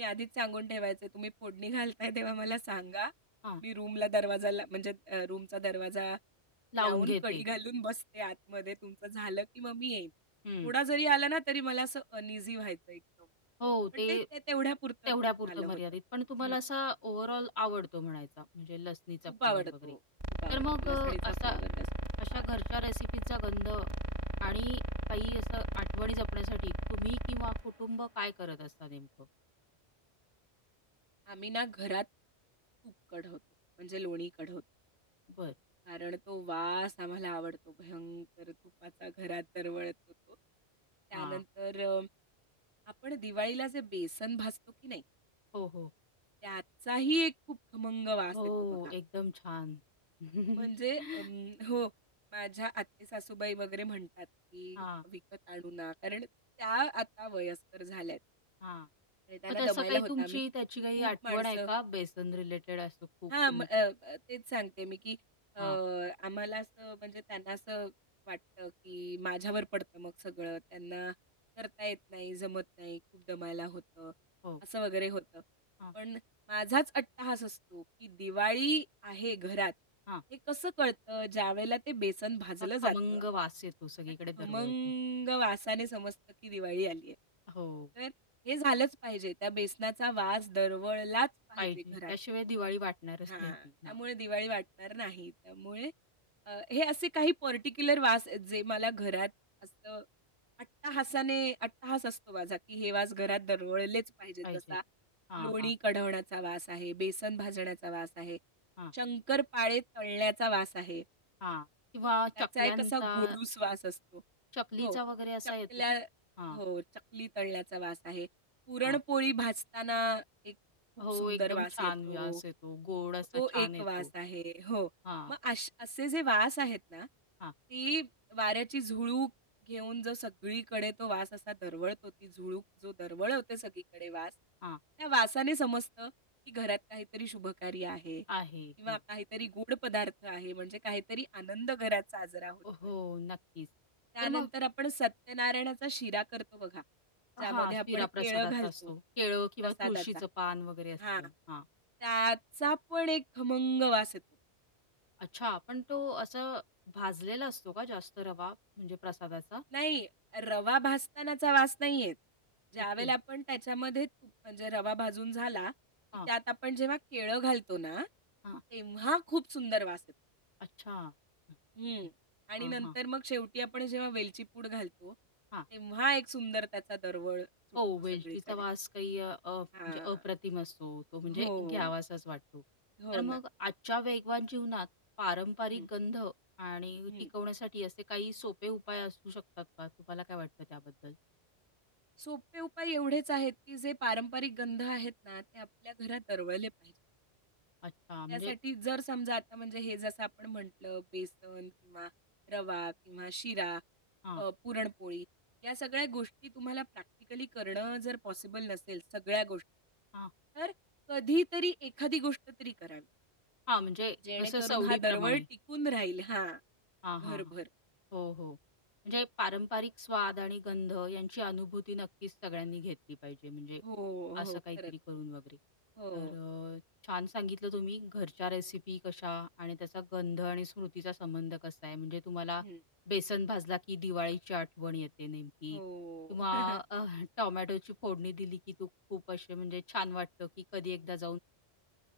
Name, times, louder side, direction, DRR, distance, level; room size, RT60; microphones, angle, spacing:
voice 1, 0.0-3.1 3.6-6.2 6.8-10.1 10.6-13.0 14.1-14.2 14.5-15.1 15.5-15.8 16.4-16.5 19.3-20.0 20.4-21.9 22.3-22.4 31.3-32.1 32.8-33.4 33.8-34.6 35.9-38.5 38.8-39.9 41.1-42.1 43.0-44.6 44.8-45.0 46.4-48.4 50.5-51.9 52.3-52.9 53.1-54.3 54.5-55.2 55.5-56.3 56.6-58.2 59.3-60.4 61.0-61.7 63.3-65.2 65.6-67.9 68.3-71.1 71.6-74.1 74.7-75.4 75.9-76.2 76.5-79.7 80.5-83.2 84.4-86.1 86.4-87.1 88.0-88.1 88.4-92.1 93.3-95.9 96.5-99.3 99.8-100.0 100.8-104.8 105.4-108.4 108.9-111.0 112.6-114.2 114.8-115.0 115.7-116.1 116.5-116.8 117.1-118.3 118.7-120.5 121.0-122.4 123.3-124.9 125.3-127.1 127.7-129.3 129.7-134.3 135.0-136.1 136.5-138.2 138.8-142.6 144.1-146.8 147.4-148.9 149.8-150.1 151.0-151.2 152.0-154.2 159.7-162.2 162.7-165.7 166.3-168.1 168.7-170.0 171.8-172.1 172.5-175.1 175.7-177.5 178.3-178.4 179.7-180.1 181.3-181.9 183.0-183.4 185.7-185.9 187.1-187.3 192.2-196.9 198.3-202.1 202.5-203.8 204.4-205.2 205.6-206.9 207.3-209.6 210.6-210.7 211.1-213.0 214.3-215.4 215.7-216.6 217.2-217.6 223.8-224.9 226.0-226.4 232.6-232.8 235.7-236.8, right 2 dB, 70° right, 4.4 m, -35 dB
voice 2, 6.7-7.4 10.4-10.7 13.6-14.3 15.1-19.6 20.5-21.6 22.2-23.9 24.4-24.8 25.1-29.3 35.4-35.5 41.1-41.4 45.5-45.9 48.3-49.8 50.2-51.3 54.8-55.0 58.6-58.9 59.5-62.9 63.2-63.7 65.6-65.8 74.4-74.6 75.8-75.9 80.1-80.2 82.8-84.7 87.5-87.9 91.6-93.6 93.8-94.0 104.4-104.8 105.3-105.7 108.8-108.9 111.4-111.7 111.9-113.4 114.5-115.7 116.4-116.6 118.8-119.0 121.0-124.1 125.1-125.3 127.4-127.5 134.6-134.8 138.3-139.0 142.6-143.7 144.2-144.5 147.4-151.6 155.2-156.6 156.9-159.6 163.0-163.1 166.1-166.3 168.4-168.6 170.8-171.1 172.6-173.0 175.5-175.7 177.7-182.6 183.1-184.9 185.2-186.3 186.6-191.2 197.8-198.5 204.2-204.4 210.1-210.3 213.7-215.4 217.0-217.5 218.1-218.6 219.0-223.8 224.3-225.6 226.1-226.8 227.1-232.6 233.1-235.8 236.3-241.4, left 2 dB, 70° left, 2.6 m, -37 dB
sound 1, 20.2-27.6, right 1 dB, 30° right, 3.4 m, -36 dB
open air
omnidirectional pair, 1.1 m